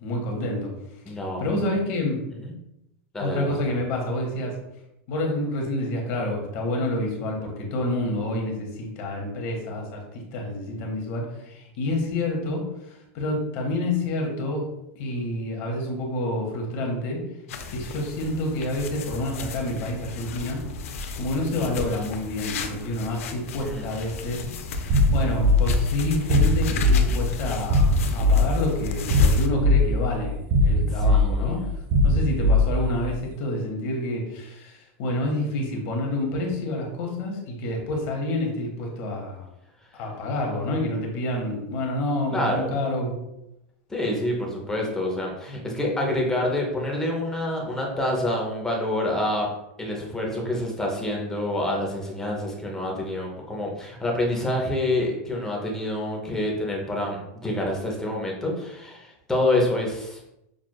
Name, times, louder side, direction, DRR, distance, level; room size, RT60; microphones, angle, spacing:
voice 1, 0.0-0.7 1.4-2.2 3.2-4.6 5.1-14.6 15.0-17.2 17.7-20.6 21.2-24.4 24.7-31.6 32.0-39.4 39.9-43.1, left 1 dB, 40° left, 1 dB, 0.9 m, -28 dB
voice 2, 1.1-1.8 2.4-2.5 3.1-3.8 23.6-23.9 30.9-31.5 42.3-42.8 43.9-49.5 49.8-60.2, left 1 dB, 5° left, -1 dB, 0.6 m, -27 dB
sound 1, 17.5-29.5, left 3 dB, 90° left, 0.5 m, -33 dB
sound 2, 24.9-33.2, left 1 dB, 30° right, 0.3 m, -21 dB
6.1 x 2.4 x 2.2 m, 0.86 s
supercardioid pair, 165°, 7 cm